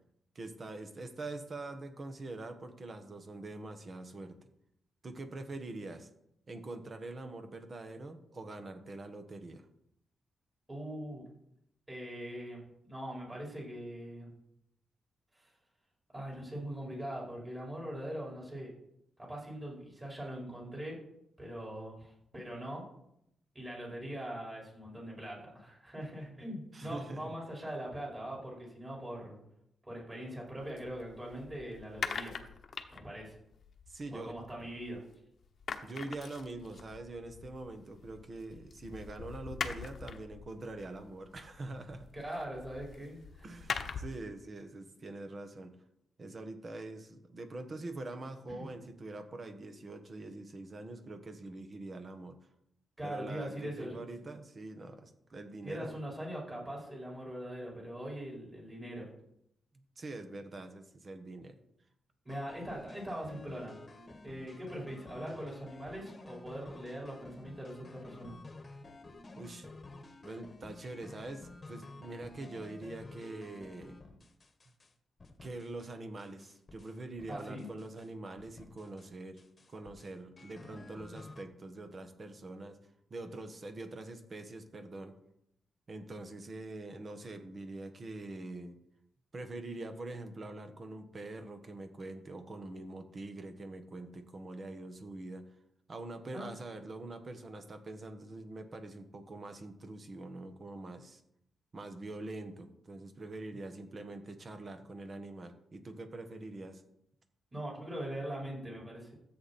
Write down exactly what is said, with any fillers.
Que está, esta, esta está de considerar porque las dos son de demasiada suerte. ¿Tú qué preferirías? ¿Encontrar el amor verdadero o ganarte la lotería? Uh, eh, no, me parece que... Ay, no sé, es muy complicada, porque el amor verdadero, no sé, capaz siento que quizás ya lo encontré, pero, pero no. Y la lotería es un montón de plata. No, va más allá de la plata, va, porque si no, por, por experiencias propias, creo que actualmente la lotería, me parece, Sí, por cómo yo, está mi vida. yo diría lo mismo, ¿sabes? Yo en este momento creo que si me gano la lotería también encontraría el amor. Claro, ¿sabes qué? Sí, sí, es- es- tienes razón. Es ahorita es, de pronto si fuera más joven, si tuviera por ahí dieciocho, dieciséis años, creo que sí elegiría el amor. Pero a Claro, te la iba a edad decir que eso. tengo ahorita, sí, no, es- el Si eras dinero, unos años, capaz el amor verdadero, pero hoy el, el dinero. sí, es verdad, es, es el dinero. Mira, esta, esta va a ser plana. Eh, ¿qué preferís? ¿Hablar con los animales o poder leer los pensamientos de las otras personas? Uy, pues, está chévere, ¿sabes? Pues mira que yo diría que, que los animales. Yo preferiría Ah, hablar con sí. los animales y conocer, conocer de pronto los aspectos de otras personas, de otros, de otras especies, perdón. Entonces, eh, no sé, diría que preferiría, por ejemplo, hablar con un perro que me cuente o con un mismo tigre que me cuente cómo le ha ido su vida. A una per- a Ah, saberlo, una persona está pensando, eso me parece un poco más intrusivo, ¿no? Como más, más violento. Entonces preferiría simplemente charlar con el animal. ¿Y tú qué preferirías? no, yo creo que leer la mente, me parece.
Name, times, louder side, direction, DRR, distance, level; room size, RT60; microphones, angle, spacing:
voice 1, 0.3-4.4 5.0-6.1 6.5-9.7 26.7-27.3 33.9-34.4 35.8-42.1 43.4-45.7 46.2-52.4 53.0-55.9 59.7-61.6 69.4-69.7 70.2-74.0 75.4-79.4 79.7-82.8 83.1-85.1 85.9-88.8 89.3-95.4 95.9-101.2 101.7-106.8, right 2 dB, 40° right, 8 dB, 1.4 m, -44 dB
voice 2, 10.7-11.2 11.9-12.6 12.9-14.3 15.3-15.5 16.1-18.7 19.2-21.0 21.4-22.8 23.5-29.4 29.9-32.3 32.9-33.4 34.1-35.0 42.1-43.5 48.6-48.7 53.0-54.0 55.6-59.1 62.2-63.8 64.2-68.4 77.3-77.7 96.3-96.5 107.5-109.1, right 1 dB, 20° right, -3 dB, 4.8 m, -41 dB
sound 1, 30.5-35.1 35.4-44.3, left 6 dB, 55° left, 1.0 m, -43 dB
sound 2, 62.3-74.9 75.2-75.9 76.2-78.1 78.4-79.1 79.4-81.4, left 2 dB, 35° left, 1.3 m, -51 dB
13.5 x 8.1 x 4.3 m, 0.77 s
cardioid pair, 105°, 0 cm